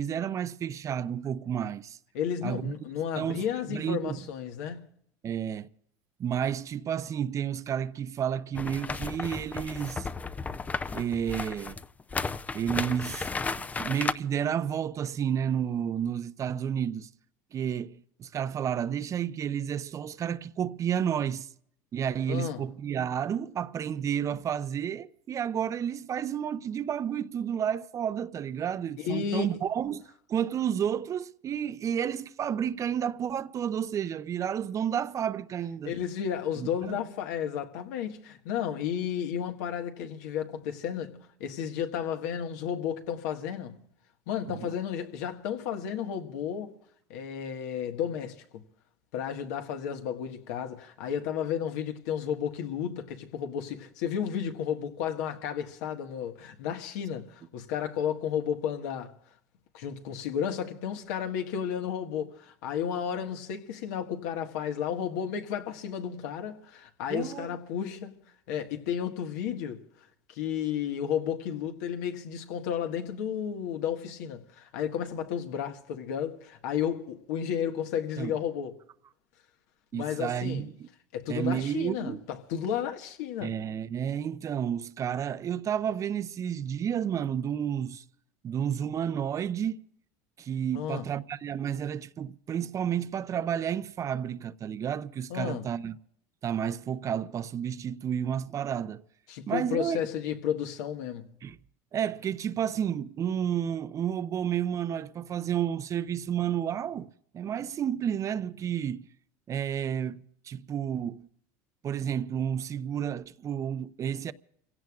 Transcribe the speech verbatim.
era mais fechado um pouco mais. Eles não, não abriam as informações, né? É, mas tipo assim, tem os caras que falam que meio que eles, é, eles meio que deram a volta assim, né, no, nos Estados Unidos. Porque os caras falaram, deixa aí que eles é só os caras que copiam nós. E aí eles ah. copiaram, aprenderam a fazer, e agora eles fazem um monte de bagulho, tudo lá é foda, tá ligado? Eles e... são tão bons quanto os outros, e, e eles que fabricam ainda a porra toda, ou seja, viraram os donos da fábrica ainda. Eles viraram os donos da fábrica, é, exatamente. Não, e, e uma parada que a gente vê acontecendo, esses dias eu tava vendo uns robôs que estão fazendo, mano, estão fazendo, já estão fazendo robô é, doméstico. Pra ajudar a fazer os bagulho de casa. Aí eu tava vendo um vídeo que tem uns robôs que lutam, que é tipo robô... Você viu um vídeo com o robô quase dá uma cabeçada no... na China? Os caras colocam um robô pra andar junto com segurança, só que tem uns caras meio que olhando o robô. Aí uma hora, eu não sei que sinal que o cara faz lá, o robô meio que vai pra cima de um cara, aí uhum. os caras puxam. É, e tem outro vídeo que o robô que luta, ele meio que se descontrola dentro do, da oficina. Aí ele começa a bater os braços, tá ligado? Aí o, o engenheiro consegue desligar uhum. o robô. Mas isso assim, aí é tudo é na meio... China, tá tudo lá na China. É, é então, os caras... Eu tava vendo esses dias, mano, de uns, de uns humanoides que ah. pra trabalhar, mas era tipo, principalmente pra trabalhar em fábrica, tá ligado? Que os caras ah. tá, tá mais focado pra substituir umas paradas. Tipo mas um processo eu... de produção mesmo. É, porque tipo assim, um, um robô meio humanoide pra fazer um serviço manual é mais simples, né, do que... É, tipo, por exemplo, um segura, tipo, esse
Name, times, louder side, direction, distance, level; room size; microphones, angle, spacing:
voice 1, 0.0-2.0 2.4-2.7 3.2-4.2 5.2-5.7 6.2-10.1 10.9-11.8 12.5-13.3 13.6-17.1 17.5-21.5 21.9-35.9 36.6-37.0 44.5-44.7 67.1-67.5 78.2-78.4 79.9-80.9 81.3-82.2 83.4-88.0 88.4-89.8 90.4-96.0 96.4-99.0 99.5-100.0 101.4-101.6 101.9-109.0 109.5-111.3 111.8-114.3, right 9 dB, 35° right, 0.7 m, -31 dB
voice 2, 2.1-4.8 22.3-22.6 29.0-29.6 35.8-43.8 44.3-46.7 47.1-48.6 49.1-59.1 59.7-68.1 68.5-69.8 70.3-78.8 79.9-80.7 81.1-83.5 90.7-91.0 95.3-95.7 99.3-101.3, left 8 dB, 80° left, 1.6 m, -33 dB
sound 1, 8.6-14.1, left 4 dB, 15° left, 0.5 m, -34 dB
29.0 x 17.0 x 2.4 m
supercardioid pair, 110°, 9 cm